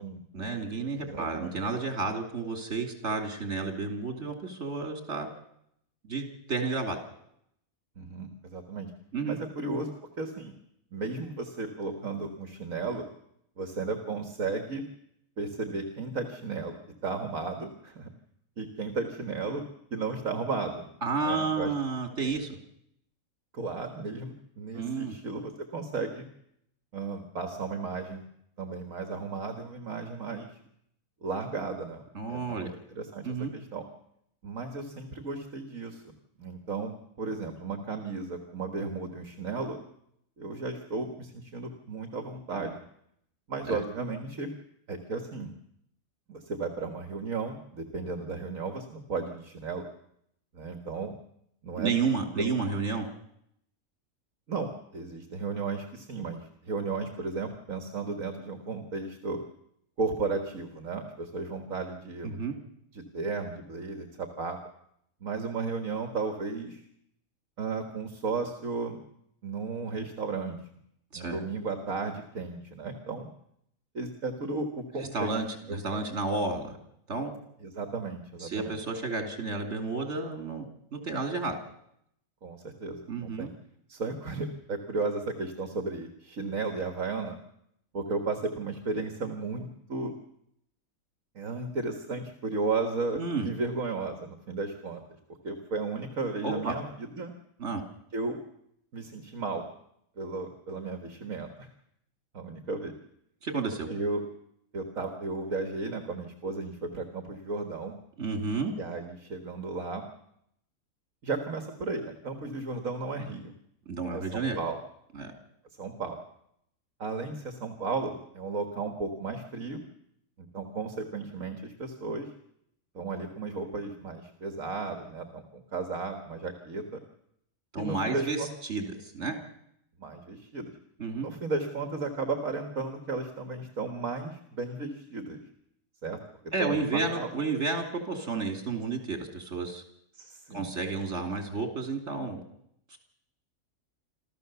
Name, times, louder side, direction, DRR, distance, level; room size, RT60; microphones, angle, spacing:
voice 1, 0.3-5.3 6.0-7.0 9.1-9.4 21.0-22.6 24.7-25.1 32.1-32.7 33.2-33.5 43.7-43.8 51.7-53.1 62.2-62.5 71.1-71.4 75.1-76.8 77.1-77.3 78.4-80.6 80.9-81.6 83.1-83.5 93.1-93.5 96.4-96.7 97.6-97.8 103.4-103.9 108.2-108.7 113.9-114.6 115.1-115.3 127.7-129.3 131.0-131.3 136.5-139.8 140.5-142.4 142.9-143.0, right 4 dB, 50° right, 5 dB, 3.3 m, -31 dB
voice 2, 1.0-1.6 8.0-8.9 9.3-9.9 10.2-10.5 10.9-13.1 13.6-14.8 15.4-16.8 17.0-18.1 18.6-19.6 19.9-20.9 21.2-21.7 23.5-26.3 26.9-28.3 28.6-30.5 31.2-33.3 33.5-33.8 34.4-36.0 36.4-39.8 40.4-42.8 43.5-44.5 44.9-45.5 46.3-49.8 50.5-51.2 51.6-51.9 52.4-52.5 54.5-59.4 60.0-62.4 62.9-64.6 65.2-66.8 67.6-69.0 69.4-70.6 71.1-73.3 73.9-75.3 75.7-75.8 77.6-78.7 82.4-83.5 83.9-87.4 87.9-90.1 91.4-95.0 95.4-97.3 98.1-98.4 98.9-99.6 100.2-101.7 102.3-102.9 103.9-104.2 104.7-108.0 108.8-110.0 111.2-113.5 114.1-114.8 115.8-116.2 117.0-119.8 120.4-122.3 122.9-127.0 127.8-128.5 130.0-130.7 131.2-135.4 136.0-136.2 136.6-137.3 140.1-140.7, right 3 dB, 70° right, 5 dB, 2.0 m, -34 dB
27.5 x 13.5 x 6.9 m, 0.74 s
omnidirectional pair, 1.5 m